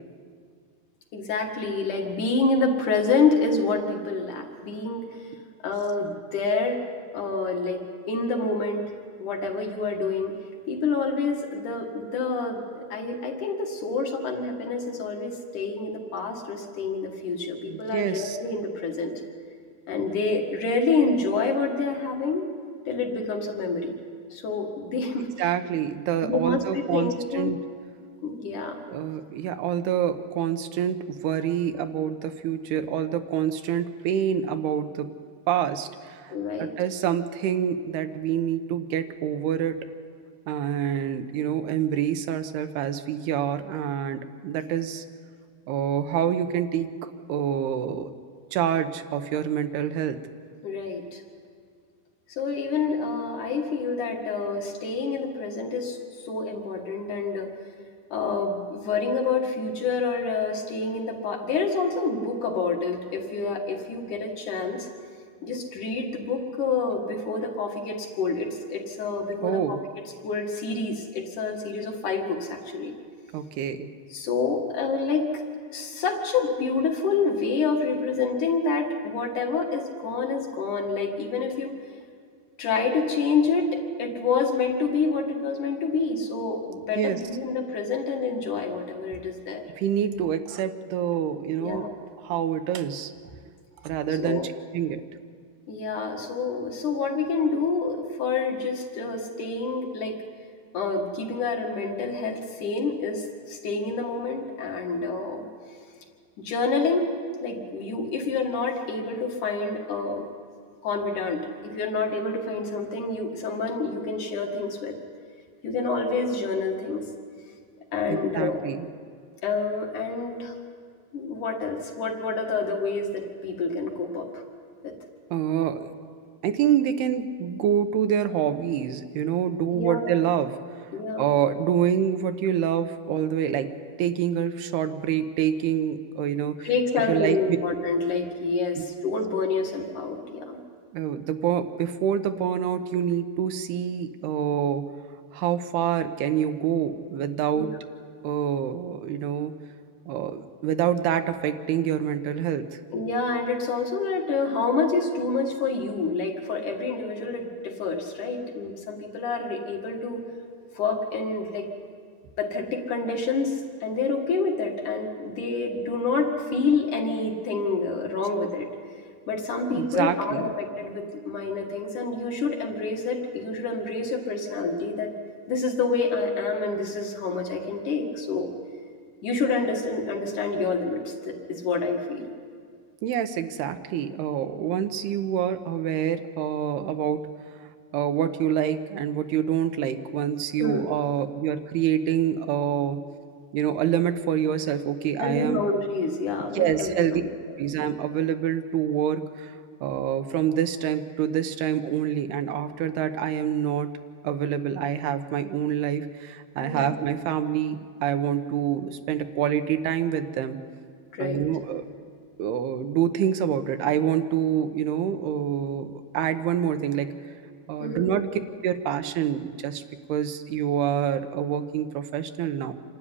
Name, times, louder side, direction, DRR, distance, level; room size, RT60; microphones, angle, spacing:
voice 1, 1.1-5.2 5.6-6.8 7.1-8.8 9.2-10.3 10.7-19.1 19.9-22.5 22.9-23.9 24.3-25.5 26.2-27.5 28.2-28.8 36.3-36.7 50.6-51.2 52.3-57.5 58.1-64.9 65.4-69.8 70.2-72.9 74.1-75.4 75.7-81.8 82.6-89.6 91.6-91.9 94.1-94.5 95.7-100.2 100.7-105.4 106.4-107.1 107.4-110.3 110.8-115.0 115.6-117.0 117.9-118.7 119.4-120.5 121.1-124.4 124.8-124.9 129.7-130.1 130.9-131.2 136.6-140.6 147.5-147.7 152.9-160.2 160.7-161.7 162.4-168.7 169.3-175.1 175.5-178.5 179.2-182.3 190.6-190.9 195.2-197.3 206.6-206.9 211.1-211.4 217.8-218.1, left 4 dB, 55° left, 2 dB, 3.1 m, -27 dB
voice 2, 17.7-18.4 25.4-27.6 28.9-35.1 35.5-39.8 40.5-45.0 45.7-48.1 48.5-50.2 69.4-69.8 73.3-73.9 87.0-87.2 89.8-91.9 92.2-93.1 93.8-94.4 94.7-95.0 118.1-118.9 125.3-125.9 126.4-130.9 131.2-133.7 134.0-136.7 137.1-137.4 140.9-144.8 145.3-147.7 148.2-149.5 150.1-152.8 169.7-170.5 183.0-187.2 187.9-193.0 193.5-195.6 196.5-197.2 197.6-203.9 204.2-210.6 211.2-211.8 212.4-217.1 217.7-218.3 218.6-219.8 220.1-222.7, right 9 dB, 85° right, 8 dB, 2.9 m, -26 dB
26.5 x 12.5 x 9.8 m, 2.1 s
omnidirectional pair, 4.5 m